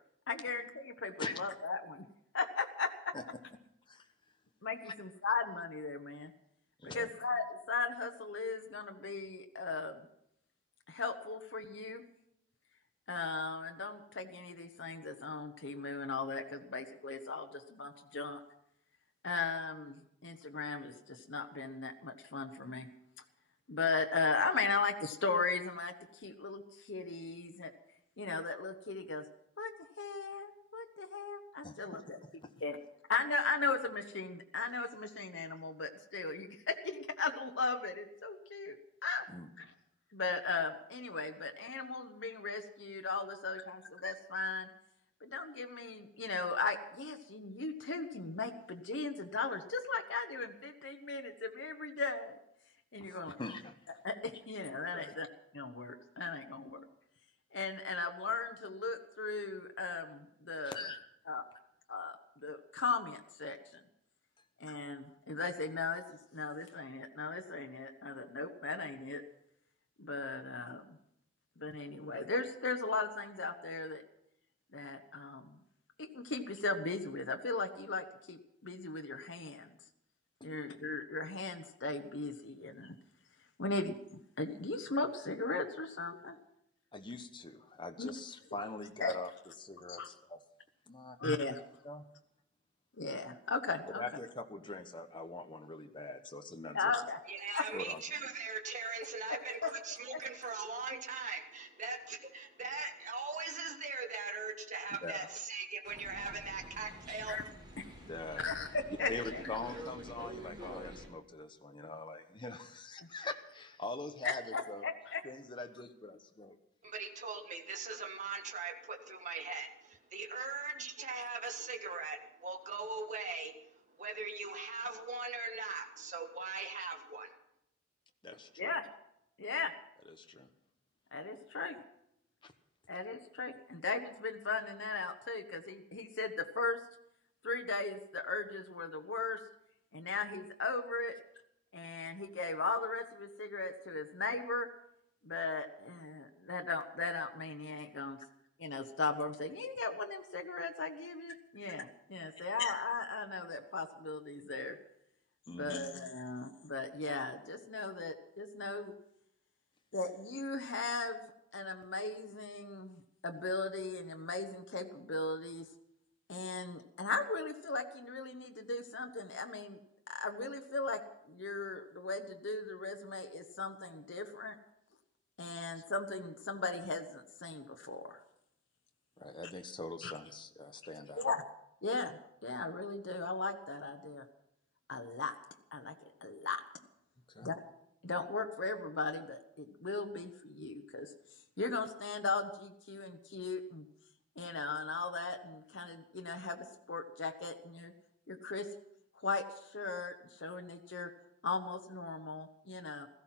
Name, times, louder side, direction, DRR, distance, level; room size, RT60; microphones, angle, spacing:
voice 1, 0.3-2.1 2.3-3.1 4.6-6.3 6.9-10.1 10.9-12.0 13.1-18.4 19.2-22.9 23.7-27.7 28.2-29.2 29.6-32.2 32.6-32.8 33.1-38.8 39.0-39.3 40.1-44.7 45.2-52.4 52.9-53.4 54.0-55.3 55.5-56.9 57.5-60.8 61.3-61.4 61.9-63.6 64.6-66.0 66.3-69.2 70.0-71.0 71.6-74.0 74.7-75.6 76.0-79.7 80.4-83.0 83.6-86.4 88.0-88.1 89.0-89.1 89.9-90.1 91.2-91.6 92.9-94.0 96.7-97.2 97.5-97.7 99.3-99.7 107.3-107.4 107.8-107.9 108.4-109.4 113.0-113.1 114.2-115.2 128.6-128.8 129.4-129.7 131.1-131.8 132.9-136.8 137.4-139.4 139.9-141.2 141.7-144.7 145.2-148.2 148.6-154.8 155.5-158.9 159.9-165.7 166.3-169.8 170.1-171.0 171.3-174.6 175.4-178.2 180.0-180.1 181.2-181.4 181.8-184.2 184.9-185.4 185.7-185.9 186.2-186.6 187.4-187.6 188.0-191.1 191.6-193.9 194.4-197.9 198.3-198.7 199.1-201.1 201.4-203.1, left 4 dB, 90° left, 5 dB, 1.1 m, -37 dB
voice 2, 53.0-53.8 54.9-55.1 60.6-61.1 80.4-80.5 86.9-89.3 89.6-90.4 90.9-91.4 91.8-92.0 93.9-96.9 97.7-98.0 105.0-105.2 108.1-108.5 109.1-114.8 115.2-116.6 128.2-128.7 130.0-130.5 132.4-132.5 152.4-152.5 155.5-155.9 179.2-181.3 187.3-187.5, left 3 dB, 25° left, 6 dB, 1.1 m, -44 dB
voice 3, 97.3-107.4 116.8-127.3, right 4 dB, 45° right, 5 dB, 1.7 m, -40 dB
sound 1, 105.8-111.1, right 1 dB, 25° right, 4.0 m, -48 dB
16.5 x 14.5 x 5.9 m, 0.76 s
head